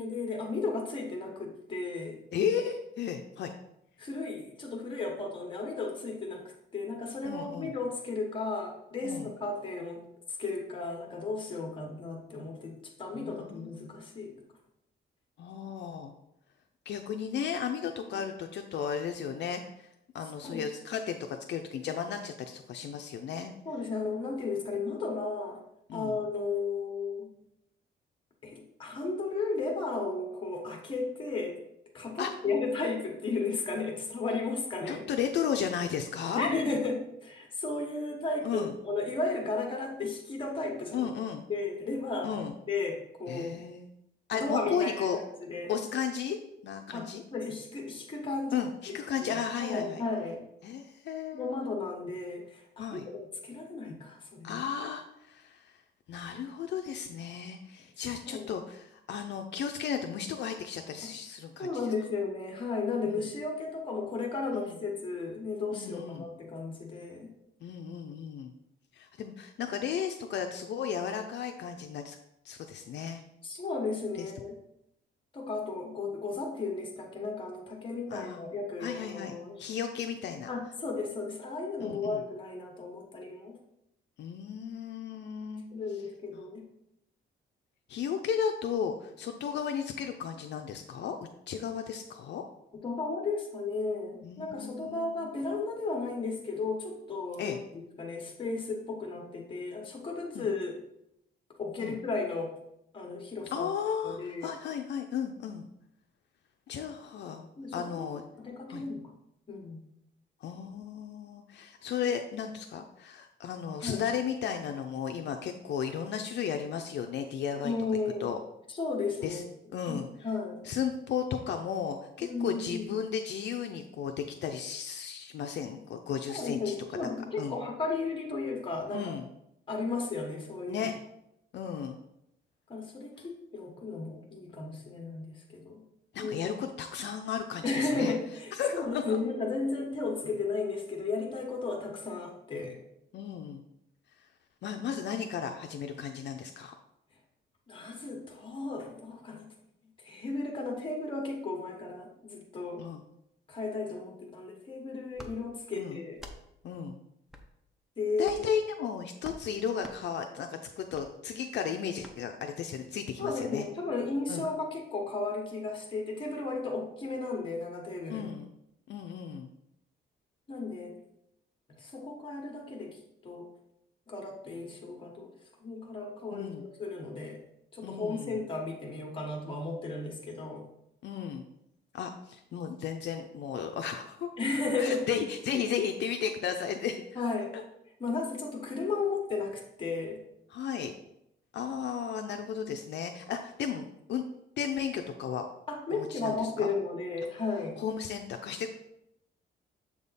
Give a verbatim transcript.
で、で、網戸がついてなくって、えー、えー、はい。古い、ちょっと古いアパートなんで網戸ついてなくって、なんかそれうんを網戸をつけるか、レースのうん。カーテンをつけるか、なんかどうしようかなって思って、ちょっと網戸だと難しいのか。ああ。逆にね、網戸とかあるとちょっとあれですよね。あの、そういうそうカーテンとかつけるときに邪魔になっちゃったりとかしますよね。そうですね、あの、なんていうんですかね、窓が、あうん。の、え、ハンドルレバーをこう開けて、カパッてやるタイプっていうんですかね、伝わりますかちょっとね。レトロじゃないですか？そういうタイプ、うん。あの、いわゆるガラガラって引き戸タイプじゃなくうんうん。て、レバー入っうん。て、へこえ。う、あ、ドア向こうみたいな感にこう、押すじで、感じな感あ、そうじです。引く、引く感じうん。引く感じ。あ、はいはいはい。はい。へのえ。窓なんで、はい。網戸つけられないか、それは。ああ、なるほどですね。じゃあちょっと、そうあの、気をつけないと虫とか入ってきちゃったりする感じですか？そうなんですよね。はい。なんで、虫うん。除けとかもこれからの季うん。節、ね、どううんしようかなっうん。て感じで。うんうんうん。でも、なんかレースとかだとすごい柔らかい感じになりそうですね。そうですね。レースとか。とか、あと、ご、ござっていうんでしたっけ、なんかあの竹みたいな、あよあ、はいく、あはいはい。の、日よけみたいな。あ、そうです、そうです。ああいうのうんうん。も悪くないなと思ったりもうーん。するんですけど。日よけだと、外側につける感じなんですか？内側ですか？外側ですかうね。なんか外ー側がベランダではないんですけど、ちょっと、なんていうんええ。ですかね、スペースっぽくなってて、植うん。物置けるくうん。らいの、あの広あさなのあ、で、はいはいはい。うんうん。じゃあ、あそこはの、出かけはい。るのか。うん。ああ、それ、なんですか？あの、すだれはい。みたいなのも今結構いろんな種類ありますよね。ディーアイワイ とか行くと。うん、そうですね。です。ううん、ん。は寸法とかもい。う結構自分ん。で自由にこうできたりしません？こう50セそうですね。ンチとかなんか。うまあ、結構ん。量り売りというか、なんか、うん。ありますよね、そういうの。ね。うん。だからそれ切っておくのもいいかもしれないんですけど。なんかやることうん。たくさんある感じですね。そうですね。なんか全然手をつけてないんですけど、やりたいことはたくさんあって。うん。ま、まず何から始める感じなんですか？まず、どう、どうかな。テーブルかな。テーブルは結構前からずっとうん。変えたいと思ってたんで、テーブル色つけうん。て、うん。大で、体でも一つ色が変わ、なんかつくと次からイメージがあれですよね。ついてきまそうですね。多すよね。分印象うん。が結構変わる気がしていて、テーブル割と大きめなんで、長テーブル。うん。うんうん。なんで、そこ変えるだけできっと、ガラッと印象がどうですかね、から変わる気がうん。するので、ちょっうとホームセンん。ター見てみようかなとは思ってるんですけど。うん。あ、もう全然、もうぜひ、ぜひぜひ行ってみてくださいね。はい。まあ、まずちょっと車を持ってなくて、はい。ああ、なるほどですね。あ、でも、運転免許とかはあ、免許お持ちなんですか？は持ってるので、はい。ホームセンター貸して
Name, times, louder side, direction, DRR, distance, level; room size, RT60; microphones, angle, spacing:
voice 1, 0.0-2.2 4.0-10.0 10.4-14.4 18.1-18.3 20.4-20.7 23.6-25.6 25.9-27.3 28.4-31.6 31.9-35.0 36.3-41.1 41.5-42.4 42.7-43.6 44.3-45.2 45.5-45.7 46.9-50.4 51.3-54.6 58.3-58.5 61.0-61.1 61.6-67.3 73.4-74.5 75.3-79.6 80.5-83.6 85.7-86.7 92.8-100.8 101.6-102.5 102.9-103.7 104.0-104.5 107.6-109.1 109.5-109.8 113.8-114.0 117.6-118.3 118.7-119.4 119.8-120.6 122.2-122.9 126.3-129.2 129.7-130.9 132.7-135.8 136.2-136.5 137.6-142.8 147.7-149.5 150.0-152.8 153.5-156.2 158.0-158.4 163.2-168.3 170.5-171.0 171.8-173.5 174.1-175.3 175.6-177.4 177.7-180.6 184.4-185.1 187.1-187.6 188.0-190.2 195.7-197.8, left 3 dB, 25° left, 1 dB, 1.1 m, -34 dB
voice 2, 2.3-3.5 7.2-7.7 9.0-9.3 13.1-14.0 15.4-16.1 16.9-19.9 20.1-23.5 25.9-26.2 32.2-32.3 34.9-36.5 38.4-38.7 40.9-41.4 42.2-42.5 43.3-43.9 44.3-45.2 45.7-47.2 48.5-50.0 50.6-51.6 52.8-53.0 54.4-55.7 56.1-61.8 63.1-63.2 64.5-64.7 65.7-66.3 67.6-68.5 68.9-72.2 72.4-73.2 74.2-74.3 78.1-78.4 78.8-79.3 79.6-80.5 81.8-82.2 84.2-85.7 87.9-91.2 91.5-92.4 94.2-95.3 97.4-97.6 100.3-100.5 101.8-101.9 103.5-105.6 106.7-108.2 108.7-108.8 110.4-117.7 118.2-118.4 119.2-119.4 119.7-120.1 120.6-126.7 127.4-127.5 128.9-129.3 130.7-130.9 131.5-132.0 136.1-138.1 138.5-139.2 143.1-143.6 144.6-146.7 152.8-153.0 155.8-156.0 156.6-157.0 158.2-163.7 164.3-164.5 168.1-168.5 168.9-169.5 176.3-176.6 177.8-178.4 181.0-181.4 181.9-184.3 184.8-187.0 190.5-190.9 191.5-194.2 194.6-195.4 195.9-196.7 197.8-198.7, left 8 dB, 65° left, 4 dB, 0.4 m, -34 dB
sound 1, 155.1-155.3 156.1-156.4 157.3-157.5 158.2-158.5 159.2-159.4 159.8-160.0 160.9-161.1 162.0-162.2, left 1 dB, ahead, 0.5 m, -46 dB
7.0 x 3.5 x 4.1 m, 0.80 s
wide cardioid pair, 165°, 19 cm